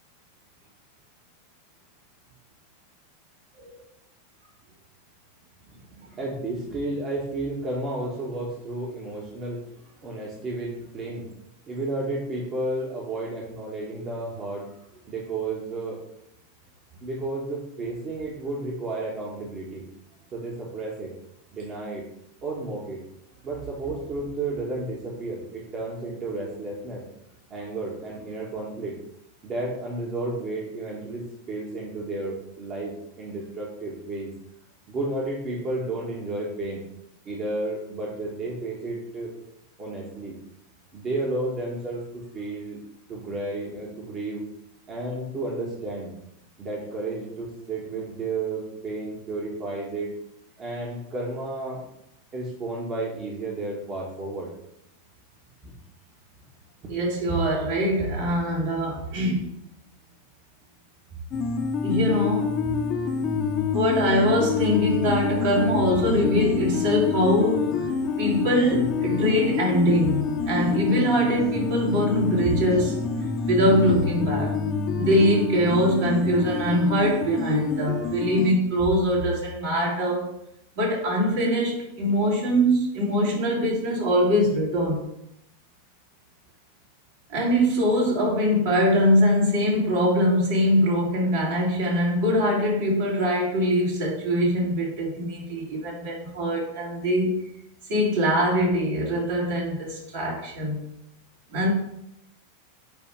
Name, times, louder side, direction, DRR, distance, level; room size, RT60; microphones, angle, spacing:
voice 1, 5.7-9.7 10.0-11.3 11.7-14.7 15.1-16.0 17.0-19.8 20.3-21.1 21.5-22.0 22.4-23.0 23.4-27.0 27.5-29.0 29.4-34.3 34.9-36.8 37.2-39.3 39.8-40.4 40.9-42.8 43.1-44.5 44.9-46.1 46.6-50.1 50.6-51.8 52.3-54.5 55.6-55.7 56.8-56.9, right 2 dB, 30° right, -3 dB, 1.6 m, -32 dB
voice 2, 56.9-59.5 61.8-62.6 63.7-67.8 68.2-73.0 73.5-74.5 75.0-80.3 80.8-85.0 87.3-97.3 97.9-100.8 101.5-101.7, equal, 55° right, -3 dB, 2.7 m, -23 dB
sound 1, 61.3-78.5, left 4 dB, 35° left, 1.1 m, -27 dB
8.7 x 3.4 x 4.8 m, 0.79 s
figure-of-eight pair, 90°, 0 cm